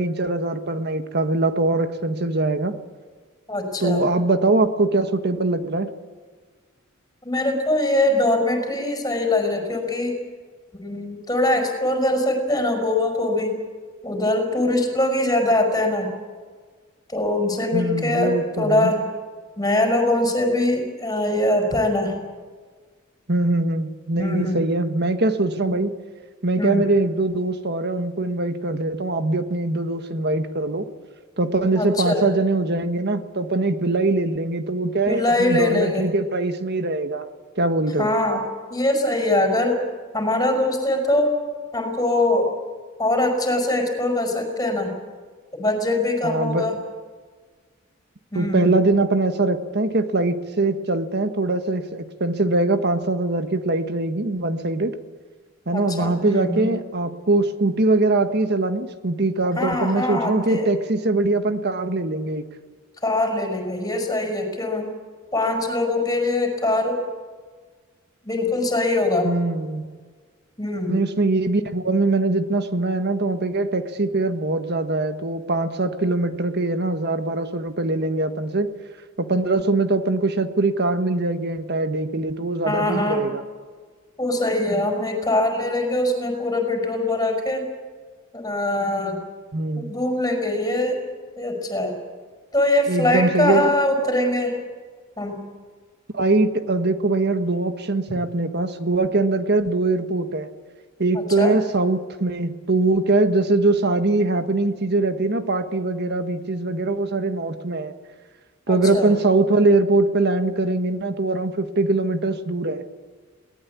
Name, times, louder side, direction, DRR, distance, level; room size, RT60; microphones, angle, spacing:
voice 1, 0.0-2.8 3.8-5.9 17.7-18.9 23.3-26.0 26.4-30.9 31.4-37.3 37.6-38.1 46.2-46.7 48.3-54.9 55.7-62.5 69.2-69.9 70.9-78.7 79.2-83.4 89.5-89.9 92.9-93.7 96.1-100.5 101.0-107.9 108.7-112.8, right 2 dB, 50° right, 8 dB, 1.5 m, -22 dB
voice 2, 3.5-4.0 7.2-10.1 10.8-13.6 14.0-16.1 17.1-19.1 19.6-22.2 24.2-24.6 25.6-25.8 26.6-26.8 31.8-32.3 35.1-36.1 38.0-38.4 38.7-39.8 40.1-41.4 41.7-42.5 43.0-44.9 45.5-46.8 48.3-48.7 55.7-56.7 59.6-60.7 63.0-64.9 65.3-67.0 68.2-69.3 70.6-71.0 82.6-83.3 84.2-87.6 88.3-89.2 89.8-91.0 91.4-91.9 92.5-94.6 95.2-95.4 101.1-101.5 108.7-109.1, left 1 dB, 20° left, 3 dB, 5.5 m, -22 dB
22.0 x 19.0 x 8.5 m, 1.5 s
head